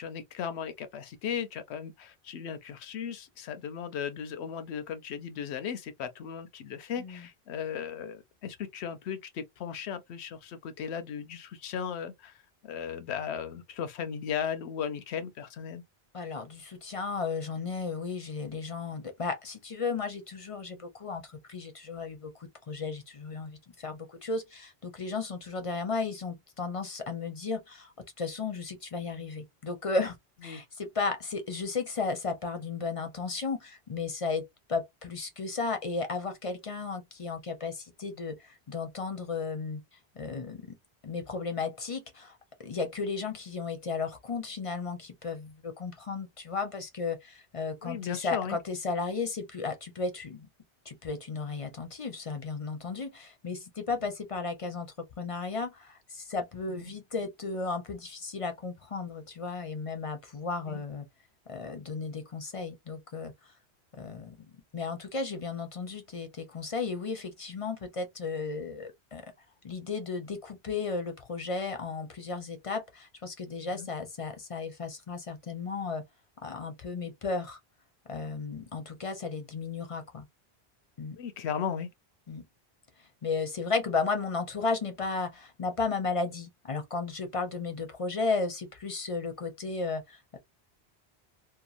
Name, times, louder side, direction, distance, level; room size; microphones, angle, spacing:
voice 1, 0.0-12.3 12.6-15.8 30.4-30.6 47.8-48.6 56.7-56.9 60.7-60.8 73.6-73.9 81.2-81.9, left 8 dB, 85° left, 0.9 m, -36 dB
voice 2, 7.0-7.3 16.1-22.3 22.7-27.9 28.2-30.1 30.4-39.8 40.2-40.8 41.0-42.4 42.6-50.5 50.9-61.0 61.5-63.3 64.0-64.4 64.7-69.2 69.6-76.0 76.4-77.6 78.1-80.2 81.0-81.2 82.3-82.4 83.2-90.4, left 4 dB, 40° left, 0.5 m, -34 dB
2.8 x 2.2 x 2.4 m
omnidirectional pair, 1.1 m